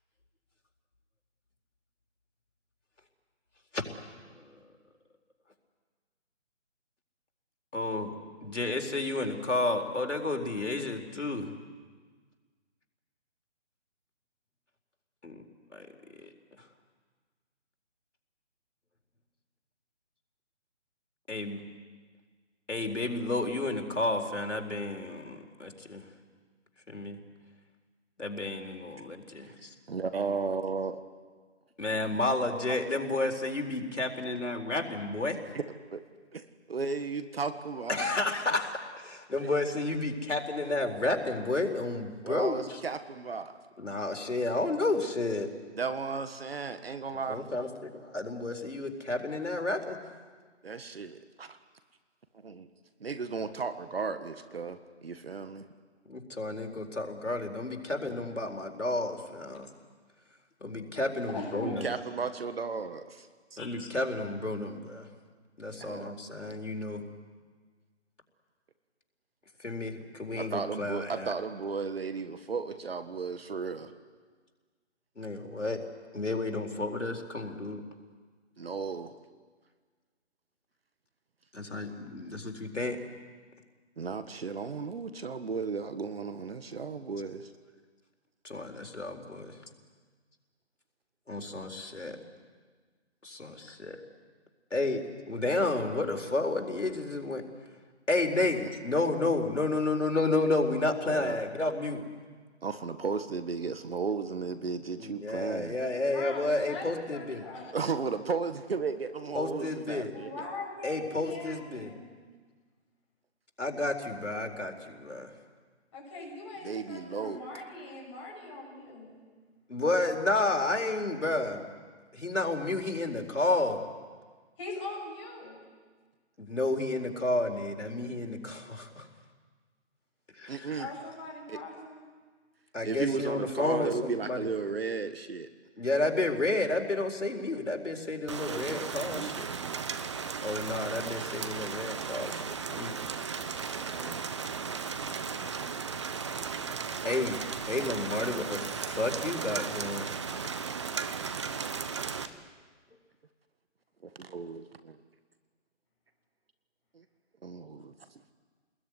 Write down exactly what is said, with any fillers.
Oh, J S say you in the call. Oh, that go Deasia too. Like, yeah. Hey, hey, baby, Lo, you in the call, fam? That been let you feel me? That been ain't gonna let you. No. Man, Mala Jet, that boy say you be capping in that rapping, boy. What are you talking about? Them boy say you be capping in that rapping, boy. Um, bro, what's capping about? Nah, shit, I don't know, shit. That what I'm saying. Ain't gonna lie. I'm trying to figure out. Them boys say you were capping in that rapping. That shit. Niggas gonna talk regardless, cuz. You feel me? You telling niggas gonna talk regardless. Don't be capping them about my dogs, fam. Don't be capping them, bro. Cap about your dogs. Don't be capping them, bro, them, bro. That's all I'm saying, you know. Feel me? Cause we ain't gonna play boy, I thought the boys ain't even fuck with y'all boys for real. Nigga, what? Midway don't fuck with us? Come on, dude. No. That's how. That's what you think? Nah, shit. I don't know what y'all boys got going on. That's y'all boys. Sorry, that's y'all boys. On some shit. Some shit. Hey, well, damn. What the fuck? What the edges just went? Hey, Nate. No, no, no, no, no, no, no, no, no. We not playing like that. Get off mute. I'm finna post this bitch, get some holes in this bitch that you yeah, playing. Yeah, yeah, yeah, boy. Hey, post this bitch. I'm finna post this bitch, get some holes. Post this bitch. Hey, post this bitch. I got you, bro. I got you, bro. Okay, you ain't Baby low. Marty and Marty on mute. What? Nah, I ain't, bro. He not on mute. He in the call. He's on mute. No, he in the call, nigga. That mean he in the call. Mm-mm. I if guess he was on the phone, it would be like a little red shit. Yeah, that bit red. That bit don't say mute. That bit say the little red call shit. Oh, nah, that bit say the little red call shit. Hey, hey, Lombardi, what the fuck you got going?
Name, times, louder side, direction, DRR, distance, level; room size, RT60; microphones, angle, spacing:
voice 1, 7.7-8.1 8.4-11.5 15.2-15.4 15.7-15.9 21.3-21.6 22.7-26.0 26.9-27.2 28.2-29.7 31.8-35.4 37.9-42.8 43.8-45.5 47.3-50.0 56.1-59.7 60.6-61.9 63.6-65.1 65.6-67.0 69.6-71.3 75.2-75.8 76.1-77.8 81.5-83.0 88.4-89.5 91.3-92.2 93.2-94.0 94.7-95.0 95.3-97.4 98.1-102.0 105.0-107.4 109.3-110.1 110.8-111.9 113.6-115.3 119.7-121.6 122.1-123.8 126.4-129.1 130.4-130.5 132.7-134.5 135.8-139.5 140.4-142.4 142.7-142.9 147.0-147.4 147.7-150.1, left 2 dB, 85° left, 4 dB, 4.2 m, -31 dB
voice 2, 29.9-31.0 32.7-32.9 35.5-35.6 35.9-36.0 36.3-38.0 39.4-39.5 42.2-43.5 45.8-47.4 50.6-51.6 52.4-52.7 53.0-55.6 61.6-63.6 65.8-66.1 70.4-73.9 78.6-79.1 84.0-87.5 101.0-101.4 102.6-105.7 107.7-110.3 116.6-117.4 130.5-130.9 131.5-131.6 132.8-135.5 138.4-139.8 143.7-145.2 154.2-155.0 157.4-157.9, right 5 dB, 55° right, 11 dB, 1.7 m, -35 dB
voice 3, 61.3-61.9 63.6-63.7 106.0-106.8 107.1-107.7 110.1-112.1 115.9-119.1 124.6-125.6 130.8-132.0, left 2 dB, 25° left, -2 dB, 7.1 m, -41 dB
Rain, 138.3-152.3, right 6 dB, 25° right, 0.9 m, -36 dB
29.0 x 20.5 x 9.7 m, 1.5 s
figure-of-eight pair, 155°, 36 cm